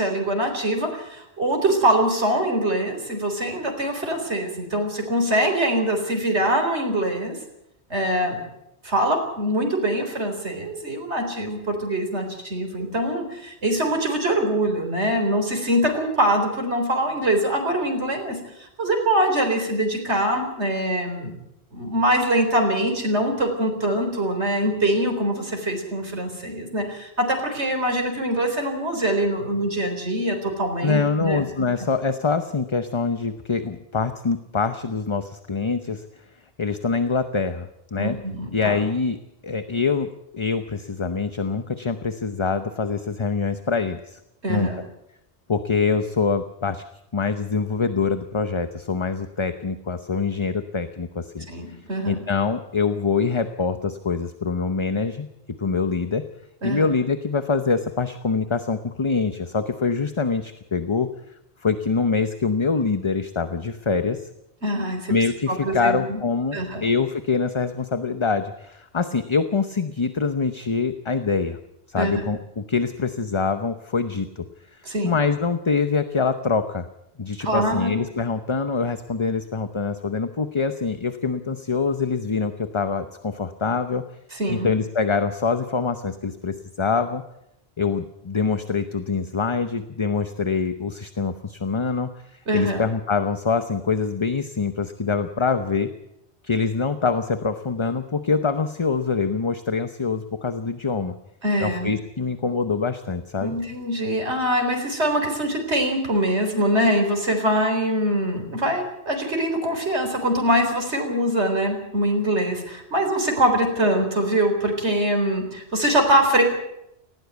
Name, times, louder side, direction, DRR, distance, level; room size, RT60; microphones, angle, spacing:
voice 1, 0.0-7.4 7.9-8.4 8.8-21.3 21.7-31.5 38.0-38.8 44.4-44.8 51.5-52.2 56.6-56.9 64.6-65.2 65.5-66.2 66.5-66.9 72.0-72.2 74.9-75.1 77.4-78.0 84.3-84.7 92.5-92.8 101.4-101.9 103.4-116.4, right 1 dB, 90° right, 4 dB, 4.3 m, -23 dB
voice 2, 30.8-36.0 36.6-38.2 38.5-39.2 39.4-44.2 44.5-44.7 45.5-46.8 47.1-51.8 52.1-55.3 55.6-56.2 56.6-61.1 61.6-64.3 65.1-71.6 71.9-74.4 74.7-76.9 77.2-84.0 84.5-87.2 87.8-95.9 96.4-101.2 101.6-103.6, left 4 dB, 30° left, 9 dB, 0.8 m, -24 dB
19.0 x 17.0 x 8.2 m, 0.83 s
omnidirectional pair, 1.1 m